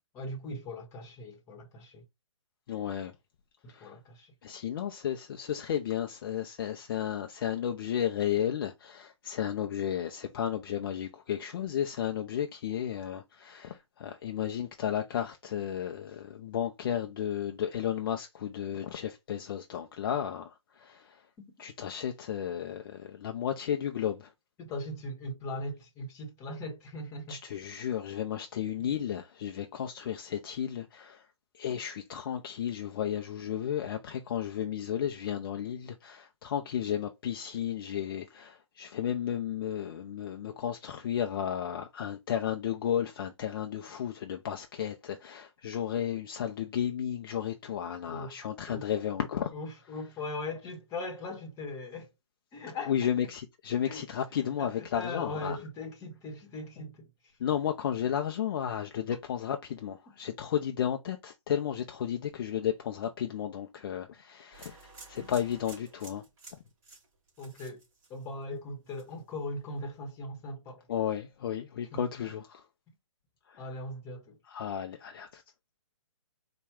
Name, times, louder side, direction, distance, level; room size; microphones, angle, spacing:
voice 1, 0.1-2.0 3.6-4.3 24.6-27.4 28.8-28.9 48.1-48.4 48.7-48.9 49.5-52.1 52.5-53.1 53.8-57.1 60.1-60.2 65.2-65.3 67.4-67.8 68.1-70.9 71.8-72.0 73.6-74.4, left 2 dB, 20° left, 1.0 m, -40 dB
voice 2, 2.7-3.1 3.8-3.9 4.4-20.5 20.8-21.0 21.6-24.2 27.3-31.2 31.6-49.5 52.9-55.6 57.4-64.7 65.1-66.2 70.9-72.6 74.5-75.4, left 9 dB, 45° left, 0.4 m, -33 dB
sound 1, 64.5-68.6 68.9-69.4, right 3 dB, 20° right, 2.3 m, -52 dB
4.3 x 2.2 x 3.5 m
hypercardioid pair, 140°, 17 cm